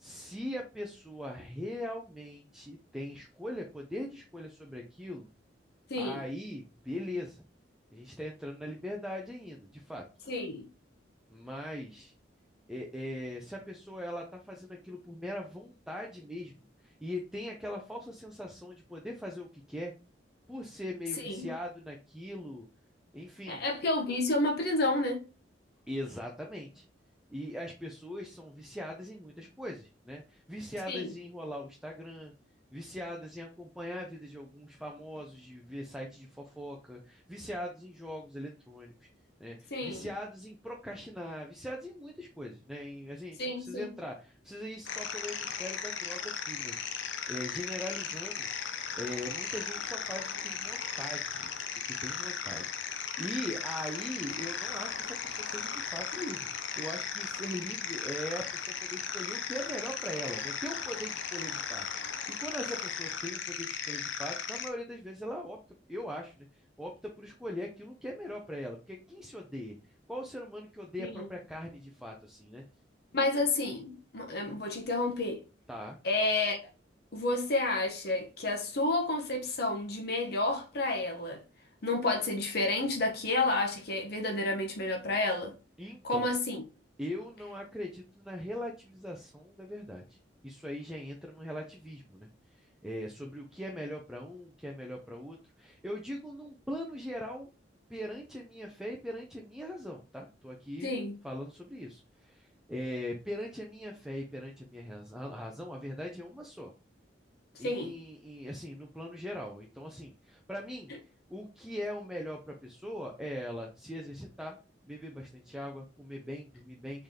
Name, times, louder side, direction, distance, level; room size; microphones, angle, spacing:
voice 1, 0.0-5.3 5.9-7.4 7.9-10.0 11.3-12.1 12.7-19.9 20.5-22.7 23.1-23.6 25.9-26.8 27.3-32.3 32.7-38.9 39.4-51.5 51.9-65.6 65.9-66.3 66.8-69.8 70.1-72.6 75.7-76.0 85.8-86.4 87.0-90.2 90.4-97.5 97.9-101.0 101.2-106.7 107.6-110.9 111.3-114.5 114.8-117.0, left 1 dB, 5° right, 0.4 m, -41 dB
voice 2, 5.9-6.2 10.3-10.7 21.2-21.5 23.5-25.3 30.9-31.1 39.7-40.1 43.4-43.9 71.0-71.2 73.1-75.4 76.0-76.6 77.1-81.4 81.8-85.5 86.0-86.6 100.8-101.2 107.5-107.9, left 2 dB, 55° left, 0.8 m, -30 dB
sound 1, 44.9-64.7, left 7 dB, 75° left, 0.5 m, -37 dB
3.8 x 3.2 x 2.7 m
head